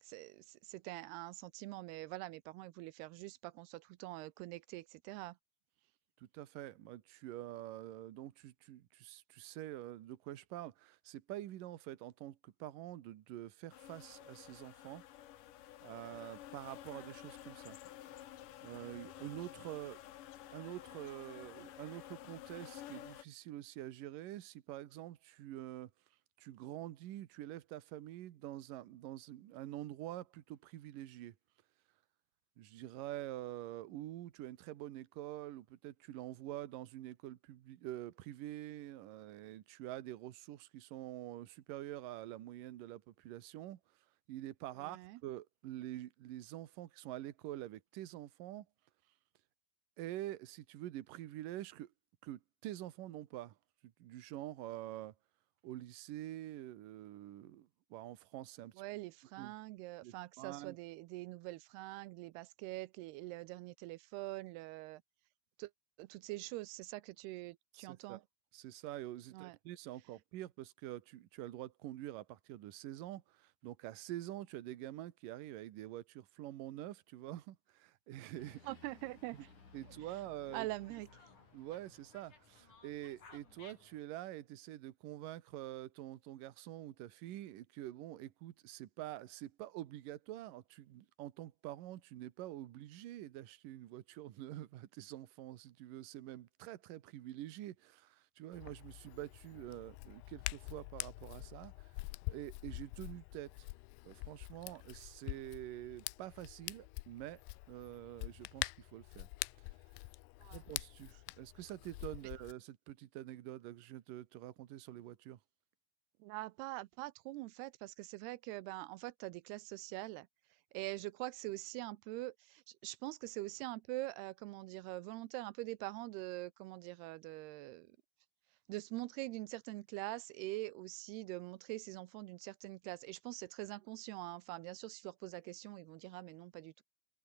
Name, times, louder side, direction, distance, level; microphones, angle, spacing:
voice 1, 0.0-5.4 44.8-45.2 58.8-65.0 65.6-65.7 66.0-68.2 69.3-69.6 78.6-79.4 80.5-81.1 110.4-110.6 116.2-120.3 120.7-127.9 128.7-136.8, right 19 dB, 90° right, 2.8 m, -44 dB
voice 2, 6.2-15.0 15.8-17.8 18.6-20.0 20.5-25.9 26.4-31.4 32.6-43.8 44.3-48.7 50.0-51.9 52.2-53.6 53.8-55.1 55.6-58.7 59.4-59.5 60.0-60.8 67.7-68.2 68.5-78.6 79.3-79.4 79.7-80.7 81.5-101.9 102.3-103.7 104.0-109.3 110.5-115.4, right 14 dB, 65° right, 2.7 m, -47 dB
sound 1, 13.7-23.3, left 13 dB, 65° left, 2.6 m, -52 dB
Dog, 78.3-84.0, left 4 dB, 50° left, 6.9 m, -59 dB
Hands, 98.5-112.5, left 23 dB, 85° left, 2.6 m, -46 dB
omnidirectional pair, 4.5 m